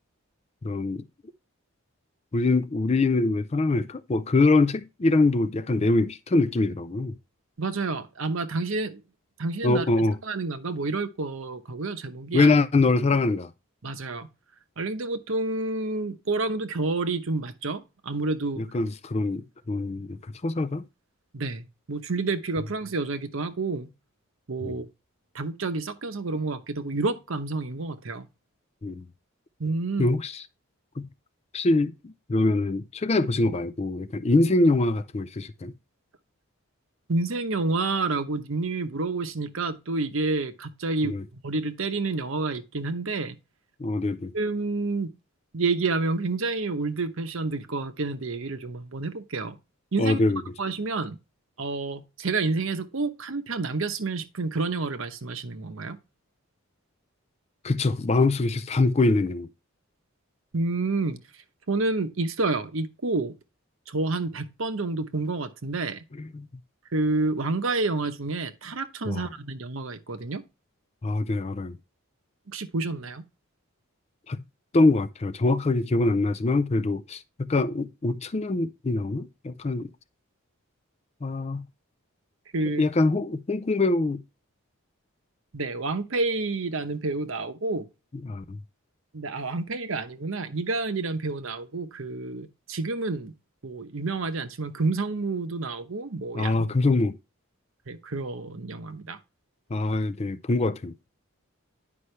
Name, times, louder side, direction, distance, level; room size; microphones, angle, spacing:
voice 1, 0.6-1.0 2.3-7.2 9.6-10.2 12.3-13.5 18.6-20.8 24.6-24.7 28.8-29.1 30.0-30.4 31.0-31.1 31.5-35.7 41.0-41.2 43.8-44.3 50.0-50.4 57.6-59.5 66.2-66.5 69.1-69.2 71.0-71.8 74.3-74.4 74.7-79.9 81.2-81.6 82.8-84.2 88.2-88.6 96.3-97.2 99.7-100.9, left 2 dB, 30° left, 0.4 m, -24 dB
voice 2, 7.6-9.0 9.4-9.9 10.2-12.6 13.8-14.3 14.8-18.6 21.3-23.9 24.5-24.9 25.3-28.3 29.6-30.1 37.1-43.4 44.3-45.1 45.5-49.6 49.9-50.2 50.6-51.2 51.6-56.0 60.5-61.2 61.7-63.4 63.9-66.0 66.9-70.4 72.5-73.2 82.5-82.9 85.5-87.9 89.1-93.3 93.6-96.6 97.9-99.2, right 3 dB, 65° right, 0.9 m, -29 dB
9.8 x 5.5 x 3.2 m
head